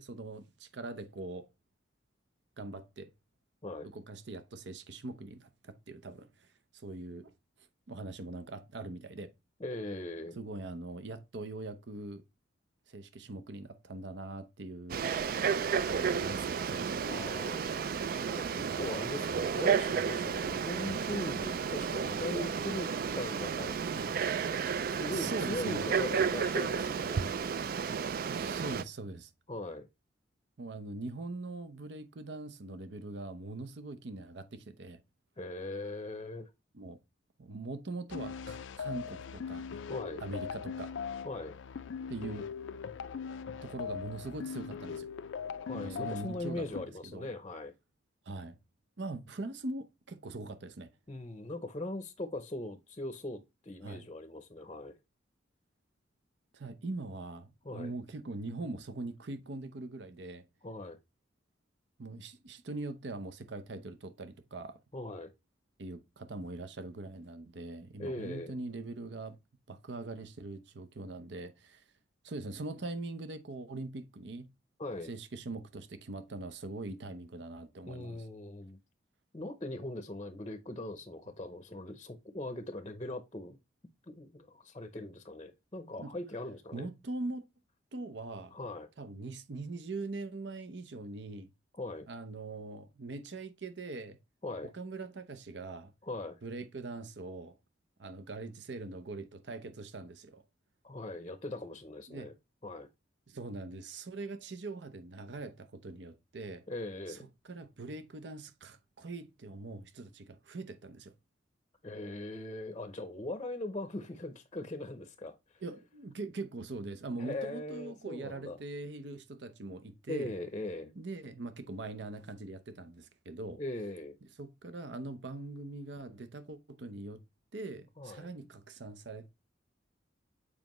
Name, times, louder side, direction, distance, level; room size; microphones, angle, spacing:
voice 1, 0.0-1.5 2.6-3.1 3.8-6.5 6.7-7.3 7.6-9.3 10.4-12.2 12.9-15.0 15.8-17.0 20.8-20.9 23.9-24.1 25.1-25.9 28.3-29.3 30.6-35.0 36.7-37.0 37.4-39.7 40.2-40.9 42.1-42.5 43.6-45.1 45.7-47.3 48.3-48.6 49.0-50.9 53.8-54.1 56.5-60.4 62.0-64.8 65.8-69.4 69.7-71.9 72.2-74.5 75.0-78.3 86.0-86.1 86.7-87.4 87.9-88.6 89.0-91.5 92.1-94.2 94.7-95.9 96.4-97.6 98.0-100.4 102.1-102.3 103.3-106.6 107.1-107.2 107.4-111.1 115.6-120.3 121.0-123.6 124.4-127.2 127.5-129.3, right 2 dB, 70° right, 0.7 m, -42 dB
voice 2, 9.6-10.4 17.0-17.6 18.1-23.9 24.9-27.3 29.5-29.9 35.4-36.5 39.9-40.2 41.2-41.5 45.7-47.7 51.1-55.0 57.6-57.9 60.6-61.0 64.9-65.3 68.0-68.5 74.8-75.1 77.9-78.8 79.3-83.6 84.1-86.9 88.5-88.9 91.7-92.1 94.4-94.7 96.0-96.4 100.8-102.3 102.6-102.9 106.7-107.3 111.8-115.6 117.2-118.6 120.1-120.9 123.6-124.2 128.0-128.3, left 2 dB, 25° left, 0.6 m, -40 dB
Frog, 14.9-28.8, right 6 dB, 50° right, 0.3 m, -32 dB
sound 1, 38.1-46.8, left 6 dB, 90° left, 0.4 m, -40 dB
7.4 x 4.9 x 3.0 m
head